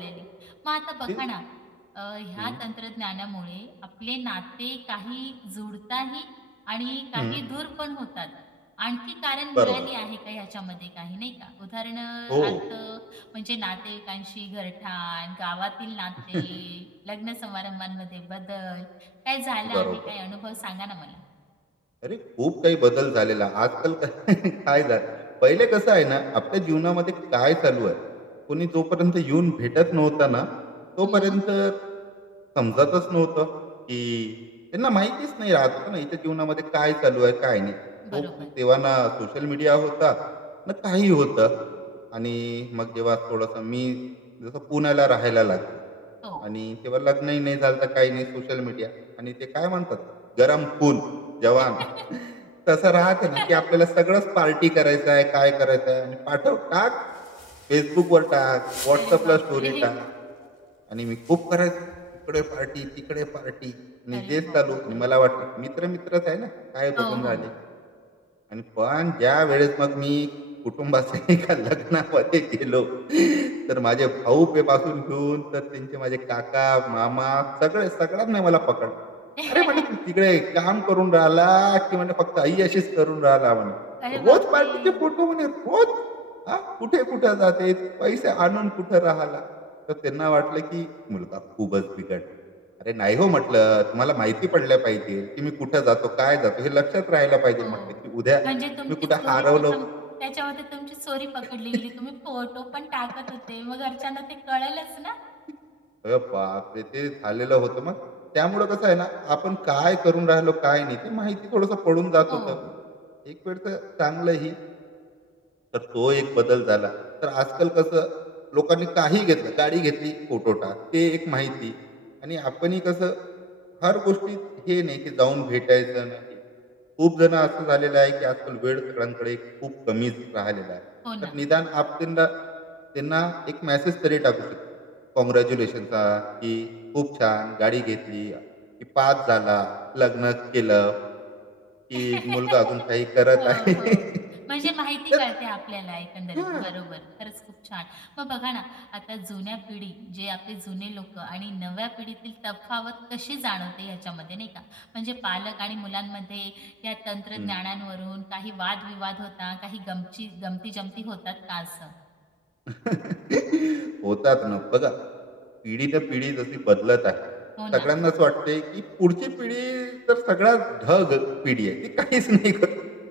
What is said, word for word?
बोललेले. मग आता बघा ना, अ, ह्या हं, तंत्रज्ञानामुळे आपले नाते काही जुडताही आणि हं. काही दूर पण होतात. आणखी कारण बरोबर. मिळाली आहे का ह्याच्यामध्ये काही नाही का? हो. उदाहरणार्थ म्हणजे नातेवाईकांशी घरठाण, गावातील नाते, लग्न समारंभांमध्ये बदल, काय झालं आहे? बरोबर. काही अनुभव सांगा ना मला? अरे, खूप काही बदल झालेला. आजकाल काय काय झालं, पहिले कसं आहे ना, आपल्या जीवनामध्ये काय चालू आहे, कोणी जोपर्यंत येऊन भेटत नव्हता ना, हं. तोपर्यंत समजतच नव्हतं, की त्यांना माहितीच नाही राहत होतं ना, हिच्या जीवनामध्ये काय चालू आहे, काय नाही. तो बरोबर. तेव्हा ना सोशल मीडिया होता, ना काही होतं. आणि मग जेव्हा थोडंसं मी जसं पुण्याला राहायला लागलो हो. आणि तेव्हा लग्नही नाही झालं, तर काही नाही, सोशल मीडिया आणि ते काय म्हणतात, गरम खून, जवान. तसं राहते ना, की आपल्याला सगळंच पार्टी करायचं आहे, काय करायचं आहे आणि पाठव, टाक, Facebookवर टाक, अरे WhatsAppला स्टोरी बापरे! टाक. आणि मी खूप करायचो. इकडे पार्टी, तिकडे पार्टी आणि अरे तेच चालू आणि बापरे! मला वाटलं मित्र मित्रच आहे ना, काय हो, बघून राहिले. हो. आणि पण ज्या वेळेस मग मी कुटुंबाच्या एका लग्नामध्ये गेलो, तर माझे भाऊ पे पासून घेऊन तर त्यांचे माझे काका, मामा सगळे सगळ्यांनी मला पकडलं. "अरे," म्हणे, "तू तिकडे काम करून राहिला, की म्हणे फक्त आई अशीच करून राहिला?" म्हणे. अरे "रोज बापरे! पार्टीचे फोटो," म्हणे, "रोज? हां, कुठे-कुठे जाते? पैसे आणून कुठं राहिला?" तर त्यांना वाटलं, की मुलगा खूपच बिघडला. "अरे नाही हो," म्हटलं, "तुम्हाला माहिती पडलं पाहिजे, की मी कुठं जातो, काय जातो, हे लक्षात राहायला पाहिजे," म्हटलं, हो. की उद्या म्हणजे मी तुमची कुठे चोरी हरवलं. त्याच्या त्याच्यामध्ये तुमची चोरी पकडली गेली. तुम्ही फोटो पण टाकत होते. मग घरच्यांना ते कळेलच ना? अरे बापरे! ते झालेलं होतं मग. त्यामुळं कसं आहे ना, आपण काय करून राहिलो, काय नाही, ते माहिती थोडंसं पडून जात होतं. हो. एक वेळचं चांगलंही, तर तो एक बदल झाला. तर आजकाल कसं लोकांनी काही घेतलं, गाडी घेतली, फोटो टाक, ते एक माहिती. आणि आपणही कसं हर गोष्टीत हे नाही, की जाऊन भेटायचं नाही. खूप जण असं झालेलं आहे, की आजकाल वेळ सगळ्यांकडे खूप कमीच राहिलेला आहे. हो तर ना. निदान आप त्यांना त्यांना एक मेसेज तरी टाकू शकतो. काँग्रॅच्युलेशनचा, की खूप छान गाडी घेतली, की पास झाला, लग्न केलं, की मुलगा अजून काही करत हो, आहे. हो. म्हणजे माहिती तर कळते आपल्याला एकंदरीत. हां. बरोबर. खरंच खूप छान. मग बघा ना, आता जुन्या पिढी, जे आपले जुने लोकं आणि नव्या पिढीतील तफावत कशी जाणवते ह्याच्यामध्ये, नाही का? म्हणजे पालक आणि मुलांमध्ये या हं. तंत्रज्ञानावरून काही वादविवाद होता, काही गमची गमती-जमती होतात का असं? होतात ना. बघा, पिढी तर पिढी जशी बदलत आहे, हो ना. सगळ्यांनाच वाटते, की पुढची पिढी तर सगळ्यात ढ ग पिढी आहे. ती काहीच नाही करत.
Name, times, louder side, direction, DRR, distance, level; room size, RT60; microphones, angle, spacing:
voice 1, 0.0-1.4 1.9-3.7 4.0-6.3 6.7-8.3 8.8-21.2 31.0-31.4 38.0-38.5 46.2-46.5 51.6-52.0 53.0-53.6 58.9-60.0 64.1-65.0 66.9-67.5 79.4-79.9 84.0-85.0 97.6-98.0 98.4-98.9 99.2-99.9 100.2-105.2 112.3-112.7 131.0-131.4 141.9-142.5 143.3-144.1 144.5-147.3 147.7-161.9 167.6-167.9, right 1 dB, 10° left, 3 dB, 1.5 m, -33 dB
voice 2, 12.3-12.6 16.3-16.4 19.7-19.9 22.0-25.0 25.4-28.0 28.5-30.5 31.0-31.7 32.6-33.5 33.9-34.4 34.7-37.7 38.1-38.2 38.6-40.2 40.7-41.5 42.1-44.0 44.4-45.6 46.4-48.9 49.2-49.9 50.4-51.0 51.4-51.8 52.1-52.3 52.7-56.9 57.7-59.9 60.9-61.9 62.3-63.8 64.1-65.3 65.6-66.5 66.7-67.4 68.5-70.3 70.8-78.9 79.5-79.8 80.2-83.7 84.1-85.9 86.5-89.4 90.0-92.2 92.9-97.8 98.0-98.4 99.1-99.7 106.0-107.9 108.3-112.6 113.3-114.5 115.7-116.9 117.2-118.1 118.5-121.7 122.2-123.1 123.8-124.4 124.7-126.2 127.0-130.8 131.3-132.3 132.9-133.3 133.6-134.4 135.2-136.7 136.9-138.4 139.0-140.9 141.9-144.0 146.3-146.7 157.4-157.5 162.9-164.9 165.6-167.1 167.7-172.7, right 2 dB, 25° right, 7 dB, 0.6 m, -21 dB
sound 1, 56.9-59.7 60.0-60.1 60.4-63.5, left 1 dB, 75° left, 4.1 m, -44 dB
26.5 x 13.5 x 8.6 m, 2.2 s
head